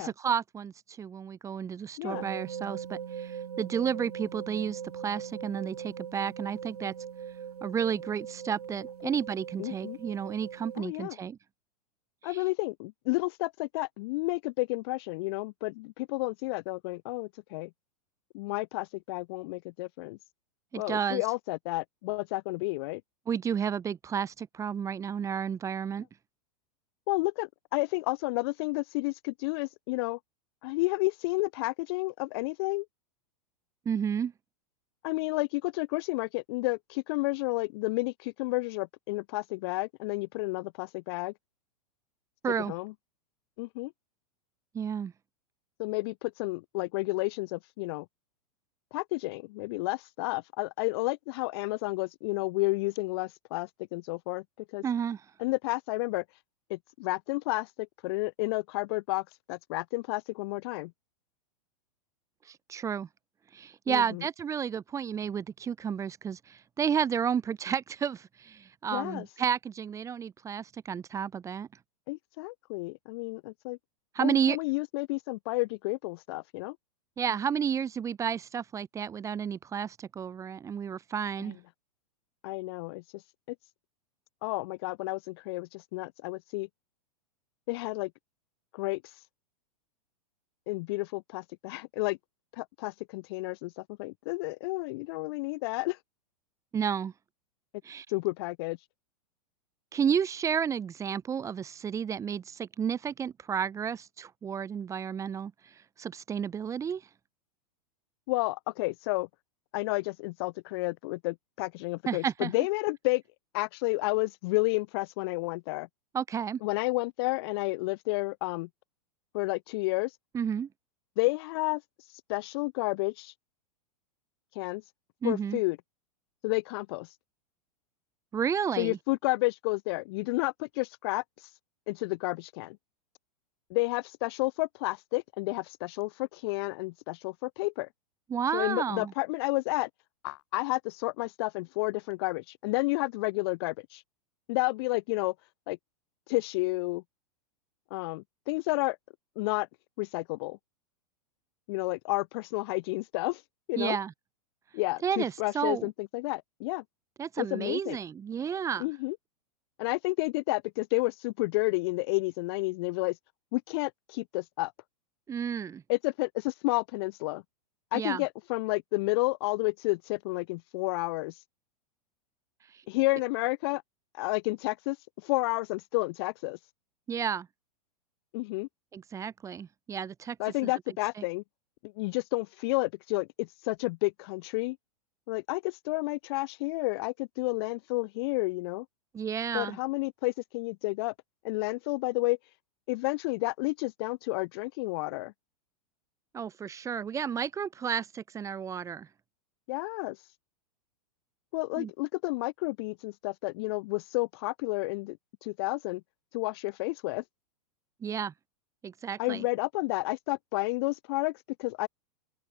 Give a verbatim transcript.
the cloth ones too when we go into the store Yeah. by ourselves, but the delivery people, they use the plastic and then they take it back, and I think that's a really great step that anybody can take, Mhm. you know, any Oh, company can yeah. take. I really think little steps like that make a big impression, you know, but people don't see that. They're going, "Oh, it's okay. My plastic bag won't make a difference." It Well, if we does. all said that, what's that gonna be, right? We do have a big plastic problem right now in our environment. Well, look at I think also another thing that cities could do is, you know, have you have you seen the packaging of anything? Mhm. I mean, like, you go to a grocery market and the cucumbers are like the mini cucumbers are p in a plastic bag, and then you put it in another plastic bag, take it True. home. Mhm. Yeah. So maybe put some, like, regulations of, you know, packaging, maybe less stuff. I I like how Amazon goes, you know, "We're using less plastic," and so forth, because Uh-huh. in the past, I remember it's wrapped in plastic, put it in a cardboard box that's wrapped in plastic one more time. True. Yeah, Mhm. that's a really good point you made with the cucumbers because they have their own protective, um, Yes, packaging, they don't need plastic on top of that. exactly. I mean, it's like, How oh, many can year we use maybe some biodegradable stuff, you know? Yeah, how many years did we buy stuff like that without any plastic over it, and we were I fine? know. I know. It's just it's oh my God, when I was in Korea, it was just nuts. I would see they had like grapes in beautiful plastic bag, like p plastic containers and stuff. I was like, "Does it, ew, you don't really need that." No. It's super packaged. Can you share an example of a city that made significant progress toward environmental sustainability? Well, okay, so I know I just insulted Korea with the packaging of the grapes, but they made a big actually, I was really impressed when I went there. Okay. When I went there and I lived there um for like two years, Mhm. they have special garbage cans for Mhm. food, so they compost. So your Really? food garbage goes there. You do not put your scraps into the garbage can. They have special for plastic and they have special for can and special for paper. So in m- the Wow. apartment I was at, I I had to sort my stuff in four different garbage. And then you have the regular garbage. And that would be like, you know, like tissue, um, things that are not recyclable, you know, like our personal hygiene stuff, you know? Yeah. Yeah, That is toothbrushes so and things like that. Yeah, that's it was amazing. amazing. Yeah. Mhm. And I think they did that because they were super dirty in the eighties and nineties, and they realized, "We can't keep this up." Mm. It's a pen it's a small peninsula. I can Yeah. get from, like, the middle all the way to the tip in, like, in four hours. Here Y in America, uh, like, in Texas, four hours, I'm still in Texas. Yeah, Mhm. exactly. Yeah, the So I Texas think is a that's a big bad state. thing. You just don't feel it because you're like, it's such a big country. Like, I could store my trash here. I could do a landfill here, you know? But Yeah. how many places can you dig up? And landfill, by the way, eventually that leaches down to our drinking water. Oh, for sure. We got microplastics in our water. Yes. Well, like, Mm. look at the microbeads and stuff that, you know, was so popular in the two thousand to wash your face with. Yeah, I exactly. read up on that. I stopped buying those products because I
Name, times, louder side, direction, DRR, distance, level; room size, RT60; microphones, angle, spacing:
voice 1, 0.0-6.9 7.6-11.4 12.2-12.4 20.7-21.2 23.3-26.1 33.9-34.3 42.4-42.7 44.7-45.1 54.8-55.2 62.5-63.1 63.5-71.7 74.1-74.6 77.2-81.6 96.7-97.1 97.8-98.1 99.9-107.0 112.1-112.5 116.1-116.6 120.3-120.7 125.2-125.6 128.3-129.0 138.3-139.1 153.8-154.1 155.0-155.9 157.2-158.9 165.3-165.8 167.9-168.2 172.7-172.8 177.1-177.5 178.9-180.4 180.6-180.7 189.1-189.8 196.3-199.1 201.8-201.9 208.0-208.3 208.8-209.4, right 7 dB, 15° right, 0.6 m, -32 dB
sound 1, 2.1-10.8, right 8 dB, 75° right, 1.6 m, -41 dB
voice 2, 9.6-10.0 10.8-11.2 12.2-17.7 18.3-20.2 20.7-23.0 27.1-30.2 30.6-32.9 35.0-41.3 42.7-42.9 43.6-43.9 45.8-48.1 48.9-54.4 54.7-54.8 55.4-56.2 56.7-60.9 63.9-64.2 68.9-69.3 72.1-73.8 74.2-76.8 81.4-81.5 82.4-83.0 84.4-86.7 87.7-88.1 88.7-89.0 90.7-92.2 92.5-96.0 98.1-98.8 108.3-109.3 109.7-113.2 113.5-115.9 116.6-118.7 119.3-120.1 121.2-121.8 122.3-123.3 124.6-124.8 125.2-125.8 126.4-127.1 128.8-131.2 131.9-132.8 133.7-137.9 138.5-139.9 140.2-144.0 144.5-145.3 145.7-145.8 146.3-147.0 147.9-149.0 149.4-149.7 150.0-150.6 151.7-153.4 153.7-154.0 154.7-156.8 157.4-158.0 158.8-159.2 159.8-163.2 163.5-164.7 165.9-167.4 167.9-171.4 172.9-173.8 174.2-175.0 175.2-176.6 178.3-178.7 180.4-181.4 181.8-184.8 185.3-188.9 189.5-191.1 191.4-192.4 192.9-195.3 199.7-200.2 201.5-206.0 206.3-207.2 209.2-211.3 211.6-211.9, left 23 dB, 40° left, 0.4 m, -31 dB
open air
figure-of-eight pair, 100°, 20 cm